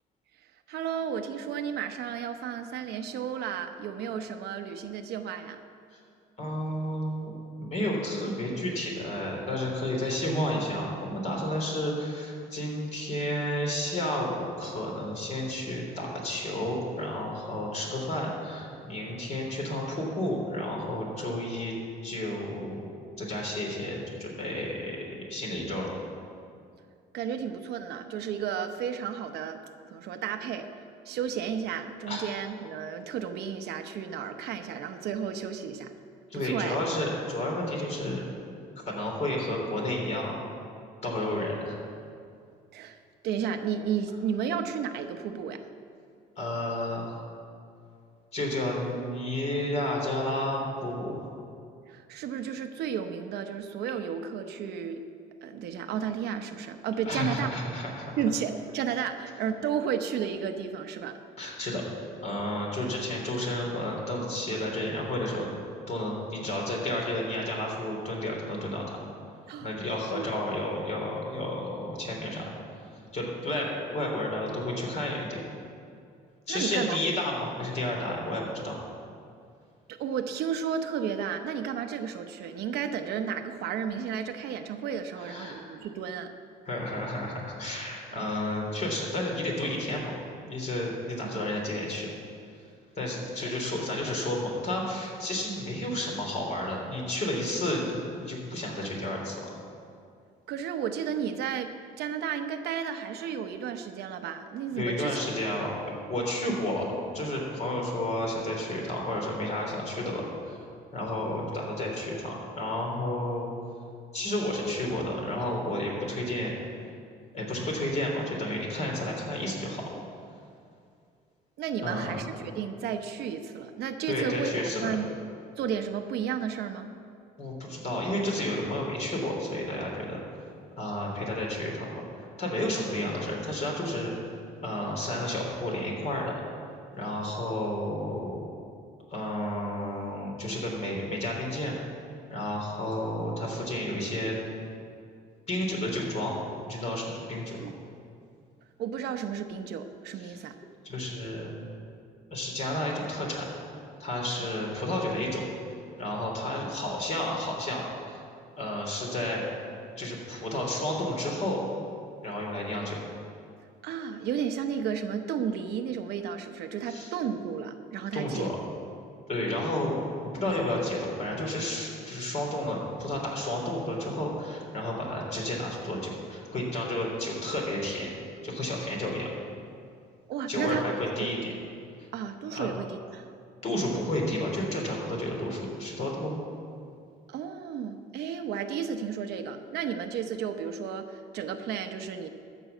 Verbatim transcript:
Hello，我听说你马上要放三连休了，有没有什么旅行的计划呀？嗯，没有特别具体的，但是可以再细化一下。我们打算的是今天下午可能先去打个球，然后吃个饭，明天去趟瀑布，然后周一就在家歇一歇，就准备新的一周了。感觉挺不错的呢，就是一个非常好的怎么说搭配，休闲一下，中间可能特种兵一下，去哪儿看一下，然后最后休息一下，不对，主要错哎。是主要问题就是可能会和国内一样，到处都有人。等一下，你你你们要去哪一个瀑布呀？呃，就叫尼亚加拉瀑布。是不是就是最有名的，就是所有游客去，呃，等一下，澳大利亚是不是？呃，不，加拿大，对不起，加拿大，呃，都会去的一个地方是吧？是的，嗯、就之前周深和邓紫棋来这演唱会的时候，都能，你只要在第二天的尼亚加拉瀑布蹲点儿，都能蹲到他。那要合照，要要要签名啥的，就外外国人呢都会去看一点。是世界那你干嘛？第一大吗？还是第二大呀？我也不知道。对我听说特别大，那你干嘛这个时候去？你应该等着哪个华人明星来这开演唱会的时候，然后你你去蹲啊。嗯，确实，但是你得蹲一天嘛，你这你咋知道人家几点去？但是这就说，咱就是说嘛，它其实没有什么好玩的。你去了一次，你就不想再去第二次了。可是我记得你在加拿大应该待的还是有一段时间了吧？那你怎有一么之前段时间啊，我去过，就是朋友说想再去一趟，或者说没啥想去的了，然后就打算再去一趟。然后其实我是去过的，然后我也不推荐，也不是不推荐吧，就等于你看一次来看看意思就好了。那你们还是决嗯，定再去一次了？那这对，再次会去一次。打算做点什么不一样的事儿吗？我不知道，因为这次有的朋友没去过，所以大家觉得啊、陪他再去一趟吧。它没有什么不一样的事儿，它实际上就是呃三个小铺连一块儿的，然后嗯、就是个美美加边境，然后它附近有一些冰酒的酒庄，你知道什么是冰酒吗？我不知道什么是冰酒，什么意思啊？就是是加拿大一种特产，它是葡萄酒的一种，然后它好像好像呃是在就是葡萄霜冻之后，然后用来酿酒。啊，有点像那个什么冻梨那种味道，是不是？就它冻住了，然后它进。冻住了。对，然后我不知道要不要解冻，反正就是就是霜冻了，葡萄打霜冻了之后，然后把它直接拿去做酒，会让这个酒特别甜，就和小甜酒一样，哇，那它酒味儿还会低一点。啊，度数也会低。啊、度数不会低吧？就是正常葡萄酒的度数，十多度。哦，哎，我还第一次听说这个。那你们这次就比如说整个 plan 就是你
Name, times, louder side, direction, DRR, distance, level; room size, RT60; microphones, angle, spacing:
voice 1, 0.7-5.6 27.1-29.6 29.9-30.7 31.1-35.9 36.3-36.8 42.7-45.6 51.9-55.0 55.4-57.6 58.2-61.2 69.5-69.7 70.1-70.3 76.5-77.0 79.9-86.3 88.1-88.2 91.2-91.5 100.5-105.4 121.6-125.1 125.6-126.9 147.6-147.7 148.8-150.6 163.8-168.5 180.3-180.8 181.2-181.4 182.1-183.2 187.3-192.3, right 8 dB, 75° right, 7 dB, 0.8 m, -33 dB
voice 2, 6.4-21.7 22.0-25.9 32.1-32.2 36.3-38.2 38.9-40.3 41.0-41.8 46.4-47.2 48.3-51.3 57.1-58.1 61.4-61.8 62.2-65.5 65.9-69.0 69.6-72.5 73.1-75.4 76.5-78.8 85.1-85.6 86.7-90.1 90.5-92.1 93.0-99.5 104.7-105.8 106.1-106.9 107.1-110.6 110.9-113.5 114.1-116.5 117.3-119.8 121.8-122.2 124.1-125.0 127.4-130.2 130.8-132.0 132.4-134.1 134.6-136.3 136.9-138.4 139.1-141.8 142.3-144.4 145.5-146.3 146.6-147.7 150.2-150.3 150.8-151.6 152.3-153.5 154.0-155.4 156.0-158.2 158.6-159.4 160.0-161.6 162.2-163.0 166.9-167.1 168.1-168.6 169.3-170.0 170.2-178.1 178.4-179.3 180.5-181.5 182.0-182.1 182.5-182.7 183.6-186.4, left 1 dB, 40° left, -1 dB, 3.5 m, -31 dB
13.5 x 6.2 x 8.2 m, 2.3 s
cardioid pair, 110°, 17 cm